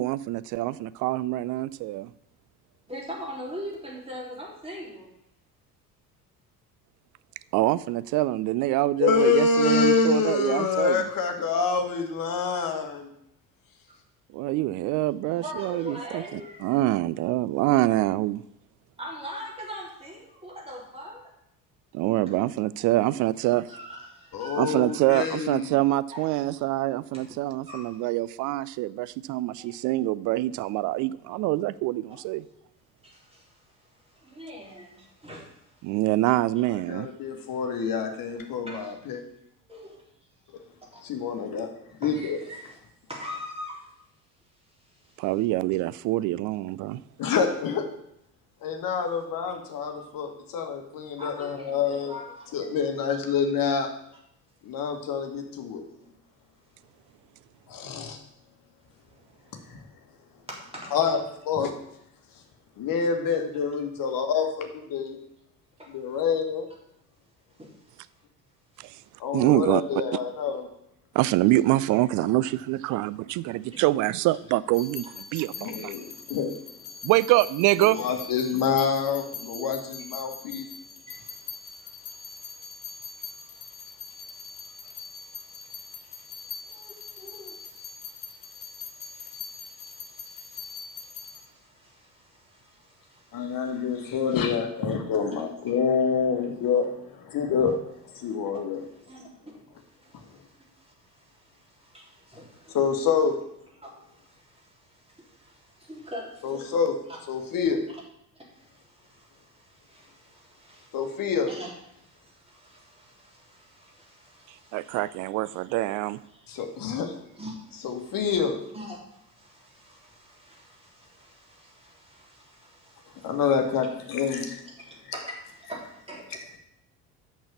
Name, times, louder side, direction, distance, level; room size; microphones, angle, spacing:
voice 1, 0.0-2.1 7.5-11.0 14.3-18.4 21.9-23.7 24.6-32.4 35.8-37.1 45.2-47.0 68.8-69.0 69.3-70.0 71.1-75.0 75.3-76.0 77.0-78.0 114.7-116.2, right 17 dB, 45° right, 0.4 m, -25 dB
voice 2, 2.9-5.1 13.9-14.0 15.0-16.8 19.0-21.3 23.7-24.8 25.1-25.3 26.1-26.3 27.1-27.3 27.7-28.0 29.6-29.8 32.1-32.2 33.0-36.0 38.7-38.9 39.7-40.1 40.8-41.0 42.0-42.8 43.1-44.0 44.7-45.3 51.2-53.1 56.0-56.1 60.5-61.0 65.8-65.9 67.5-68.2 68.7-69.1 73.7-73.8 75.9-76.3 77.9-78.1 78.8-78.9 80.8-94.1 97.6-97.7 98.2-98.6 98.9-102.8 103.8-106.8 107.1-107.2 107.5-107.6 107.9-108.0 108.3-111.2 111.5-115.0 115.4-115.6 115.9-116.0 116.3-117.0 117.3-118.3 118.7-123.4 124.8-126.6, equal, 10° right, 3.4 m, -44 dB
voice 3, 9.0-13.1 24.3-25.8 36.7-39.2 40.5-40.6 41.0-41.7 42.0-42.4 47.2-47.9 48.6-52.1 52.5-53.9 54.6-55.8 57.7-58.2 59.6-59.8 60.9-61.2 61.4-61.7 62.8-65.2 65.9-66.7 69.2-70.7 72.2-72.3 75.5-76.5 77.8-80.7 93.3-96.9 97.2-97.8 98.1-98.8 102.7-103.4 106.4-106.9 107.3-107.8 110.9-111.5 116.5-117.1 117.8-118.6 123.2-124.6, left 6 dB, 45° left, 1.6 m, -27 dB
sound 1, 74.7-91.5, left 6 dB, 70° left, 1.5 m, -42 dB
6.2 x 6.2 x 7.1 m
figure-of-eight pair, 60°, 46 cm